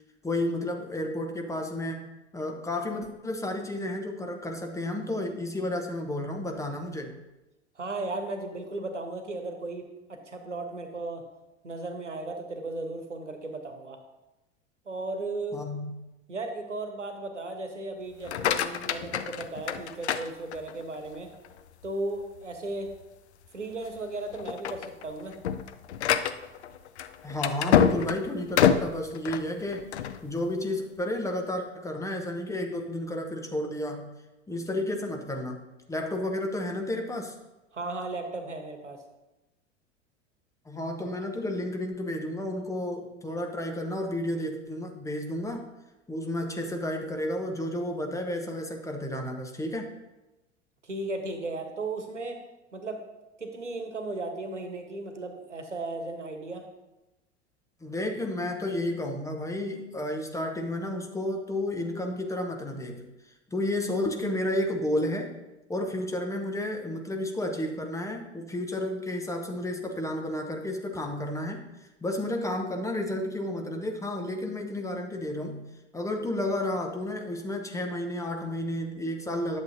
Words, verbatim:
कोई मतलब एयरपोर्ट के पास में अ, काफी मतलब सारी चीजें हैं जो कर कर सकते हैं हम, तो इसी वजह से मैं बोल रहा हूँ, बताना मुझे। हाँ यार, मैं जी बिल्कुल बताऊंगा कि अगर कोई अच्छा प्लॉट मेरे को नज़र में आएगा तो तेरे को ज़रूर फ़ोन करके बताऊंगा। और हाँ यार एक और बात बता, जैसे अभी जैसे तू मैंने तेरे को बताया फ्यूचर गोल्स वगैरह के बारे में, तो ऐसे फ्रीलांस वगैरह तो मैं भी कर सकता हूँ ना। हाँ हाँ बिल्कुल भाई, क्यों नहीं कर सकता। बस यही है कि जो भी चीज़ करे लगातार करना है, ऐसा नहीं कि एक दो दिन करा फिर छोड़ दिया, इस तरीके से मत करना। लैपटॉप वगैरह तो है ना तेरे पास? हाँ हाँ, लैपटॉप है मेरे पास। हाँ तो मैं ना तुझे लिंक लिंक भेजूंगा उनको, थोड़ा ट्राई करना और वीडियो देख दूंगा भेज दूंगा। उसमें अच्छे से गाइड करेगा वो, जो जो वो बताए वैसा वैसा करते जाना बस, ठीक है। ठीक है ठीक है यार, तो उसमें मतलब कितनी इनकम हो जाती है महीने की, मतलब ऐसा एज एन आइडिया। देख मैं तो यही कहूंगा भाई, स्टार्टिंग में ना उसको तू इनकम की तरह मत ना देख। तू ये सोच के मेरा एक गोल है और फ्यूचर में मुझे मतलब इसको अचीव करना है, फ्यूचर के हिसाब से मुझे इसका प्लान बना करके इस पर काम करना है। बस मुझे काम करना, रिजल्ट की वो मत ना देख। हाँ लेकिन मैं इतनी गारंटी दे रहा हूँ, अगर तू लगा रहा, तूने इसमें छः महीने आठ महीने एक साल लगा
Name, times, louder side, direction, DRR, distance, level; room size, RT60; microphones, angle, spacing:
voice 1, 0.2-7.2 15.5-15.9 27.2-29.9 30.2-34.1 34.5-35.6 35.9-37.3 40.7-45.6 46.1-49.9 57.8-63.1 63.5-65.3 65.7-75.7 75.9-79.6, left 1 dB, 10° left, 2 dB, 0.9 m, -32 dB
voice 2, 7.7-11.2 11.6-14.0 14.9-15.6 16.3-21.3 21.8-22.9 23.5-25.4 37.7-39.0 50.8-52.4 52.7-53.1 53.4-56.6, right 2 dB, 85° right, 5 dB, 1.2 m, -35 dB
sound 1, 18.1-20.9 21.4-21.9 22.4-22.5 22.9-23.0 23.7-24.0 24.3-30.2, left 8 dB, 65° left, 0.6 m, -27 dB
10.5 x 7.0 x 2.7 m, 1.0 s
figure-of-eight pair, 85°, 35 cm